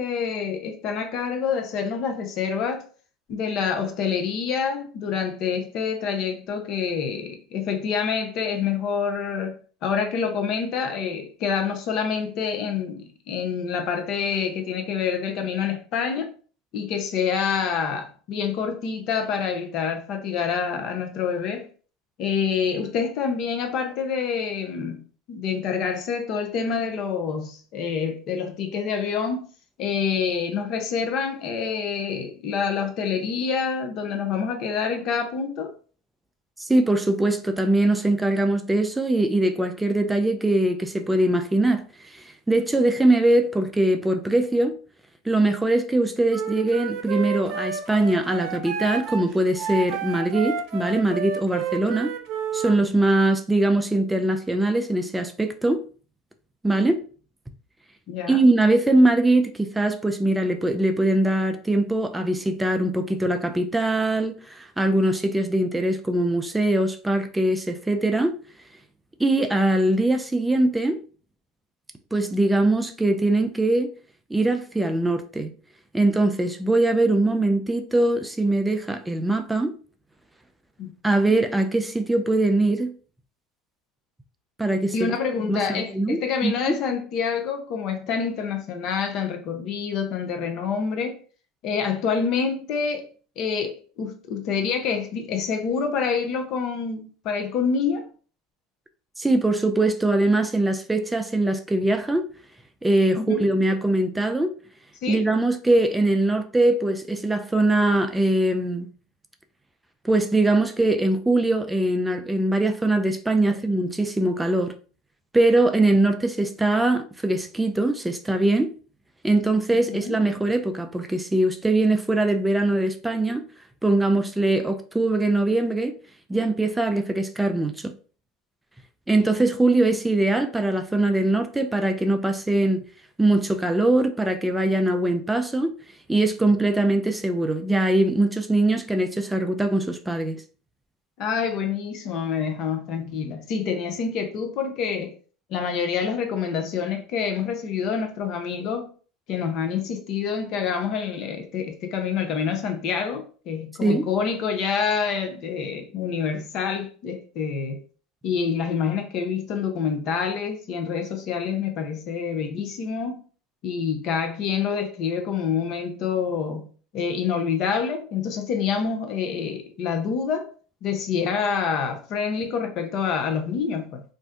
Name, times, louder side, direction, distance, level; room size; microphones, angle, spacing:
voice 1, 0.0-2.9 3.3-16.3 16.7-21.7 22.2-29.4 29.8-35.7 58.1-58.4 80.8-80.9 84.9-91.2 91.6-93.1 93.4-98.1 103.2-103.5 105.0-105.3 113.5-113.6 119.7-120.2 141.2-145.1 145.5-148.9 149.3-157.8 158.2-163.2 163.6-166.7 166.9-170.5 170.8-174.0, left 6 dB, 55° left, 0.6 m, -27 dB
voice 2, 36.6-44.7 45.3-52.1 52.5-55.8 56.6-57.0 58.3-68.3 69.2-71.0 72.1-73.9 74.3-75.5 75.9-79.7 81.0-82.9 84.6-85.1 85.5-86.8 99.2-102.2 102.8-104.5 105.1-108.9 110.0-114.8 115.3-118.7 119.2-123.4 123.8-125.9 126.3-127.9 129.1-132.9 133.2-135.7 136.1-140.4 153.8-154.0, right 2 dB, 10° right, 0.4 m, -22 dB
Wind instrument woodwind instrument, 46.3-52.8, right 7 dB, 60° right, 0.5 m, -30 dB
2.5 x 2.2 x 3.5 m
hypercardioid pair, 90°, 0 cm